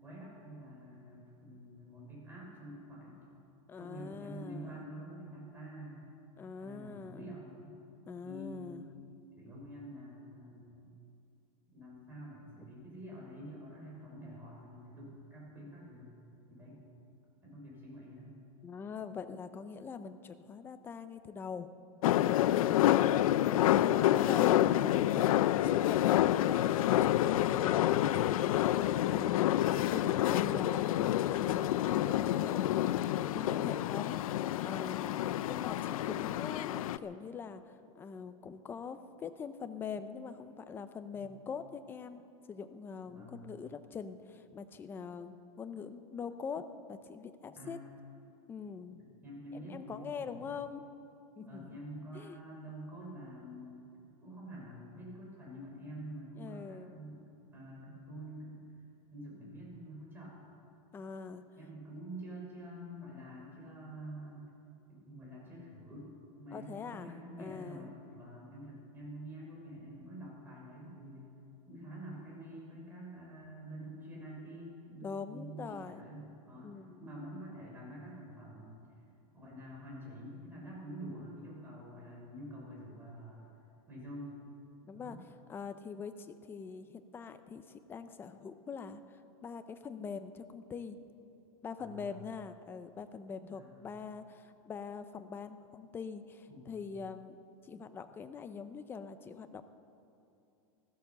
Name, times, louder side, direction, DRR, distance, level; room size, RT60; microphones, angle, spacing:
voice 1, 0.0-3.2 3.8-6.1 6.6-7.8 8.2-9.1 9.4-10.8 11.7-16.1 16.5-16.8 17.4-18.3 22.7-23.0 23.7-24.1 41.1-41.3 43.1-43.5 47.5-47.9 49.0-50.4 51.4-53.8 54.2-57.2 57.5-58.6 59.1-60.4 61.6-64.5 64.9-66.1 66.4-71.3 71.7-78.8 79.3-83.5 83.9-84.4 84.9-85.2 91.8-92.2 93.5-93.8 96.5-96.8, right 1 dB, 10° right, -3 dB, 4.6 m, -47 dB
voice 2, 3.7-4.9 6.4-7.3 8.1-8.9 12.6-12.7 18.6-21.7 23.6-47.8 48.5-49.0 49.5-50.8 51.4-51.8 52.1-52.4 56.4-57.0 60.9-61.4 66.5-67.1 67.4-67.9 75.0-76.0 76.6-77.1 84.8-85.2 85.5-89.0 89.4-91.0 91.6-97.4 97.6-99.7, left 6 dB, 10° left, 10 dB, 0.5 m, -43 dB
sound 1, 22.0-37.0, left 13 dB, 80° left, 0.5 m, -28 dB
16.0 x 13.0 x 6.8 m, 2.7 s
supercardioid pair, 165°, 18 cm